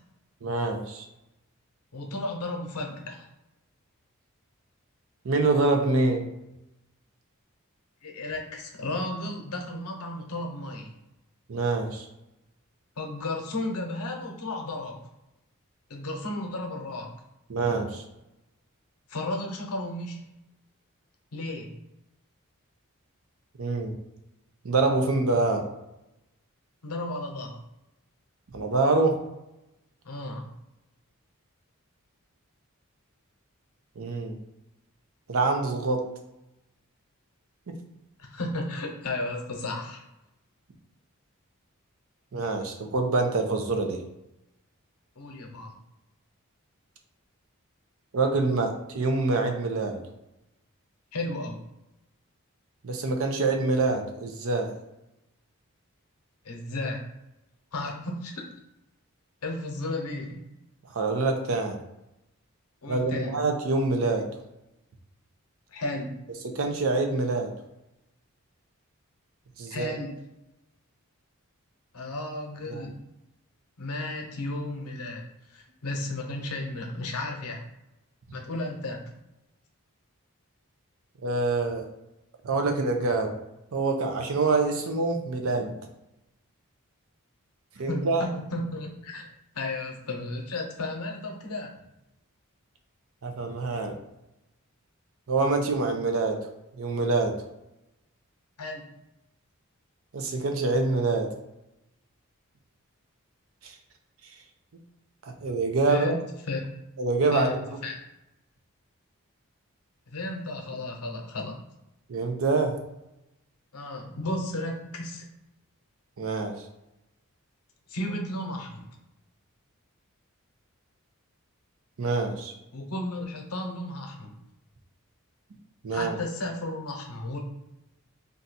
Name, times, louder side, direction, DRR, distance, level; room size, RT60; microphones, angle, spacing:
voice 1, 0.4-1.0 5.2-6.2 11.5-12.1 17.5-18.0 23.6-23.9 24.6-25.6 28.5-29.2 34.0-34.3 35.3-36.0 37.7-37.8 42.3-44.0 48.1-50.0 52.8-54.7 60.9-61.8 62.9-64.3 66.4-67.5 69.6-70.0 72.7-72.9 81.2-81.9 82.4-83.4 83.7-85.7 87.8-88.2 93.2-94.0 95.3-96.4 96.7-97.3 100.1-101.3 103.6-103.7 105.2-106.2 107.0-107.5 112.1-112.7 116.2-116.5 122.0-122.5 125.8-126.2, right 3 dB, 70° right, 4 dB, 0.5 m, -25 dB
voice 2, 1.9-3.3 8.0-10.9 13.0-15.0 15.9-17.1 19.1-20.2 21.3-21.7 26.8-27.6 30.0-30.5 38.2-40.1 45.2-45.8 51.1-51.6 56.4-57.0 57.7-58.5 59.4-60.5 62.8-63.4 65.7-66.1 69.7-70.1 71.9-73.0 73.8-75.2 75.5-77.6 78.3-79.0 87.9-89.3 89.5-91.8 98.6-98.8 105.9-106.2 106.5-106.6 107.3-108.0 110.1-111.5 113.7-115.3 117.9-118.9 122.7-124.3 125.9-127.4, left 2 dB, 90° left, 2 dB, 0.7 m, -33 dB
2.6 x 2.3 x 4.0 m, 0.91 s
head